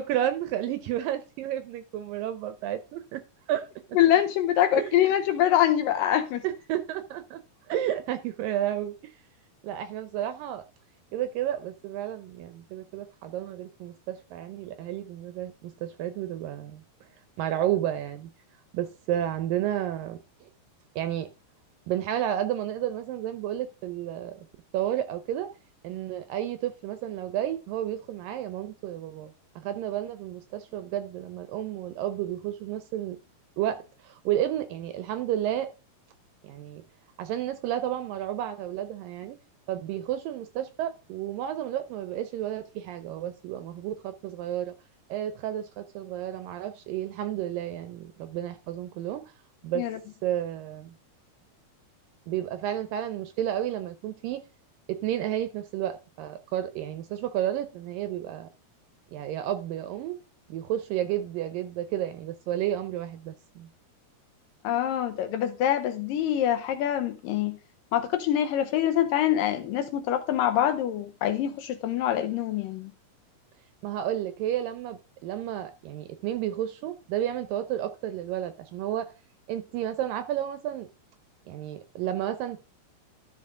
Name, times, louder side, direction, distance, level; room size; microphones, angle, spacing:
voice 1, 0.0-3.2 3.5-3.7 4.7-5.1 6.4-7.4 7.7-9.1 9.6-10.6 11.1-16.8 17.4-18.3 18.7-20.2 21.0-21.3 21.9-24.3 24.7-25.5 25.8-33.2 33.6-35.7 36.4-36.8 37.2-39.4 39.7-44.7 45.1-49.2 49.6-49.9 50.2-50.9 52.3-54.4 54.9-58.5 59.1-60.2 60.5-63.7 73.8-79.1 79.5-80.9 81.5-82.6, right 11 dB, 80° right, 2.1 m, -31 dB
voice 2, 4.0-6.4 49.8-50.0 64.6-67.6 67.9-72.9, left 11 dB, 75° left, 2.1 m, -25 dB
13.0 x 5.5 x 3.6 m
omnidirectional pair, 4.5 m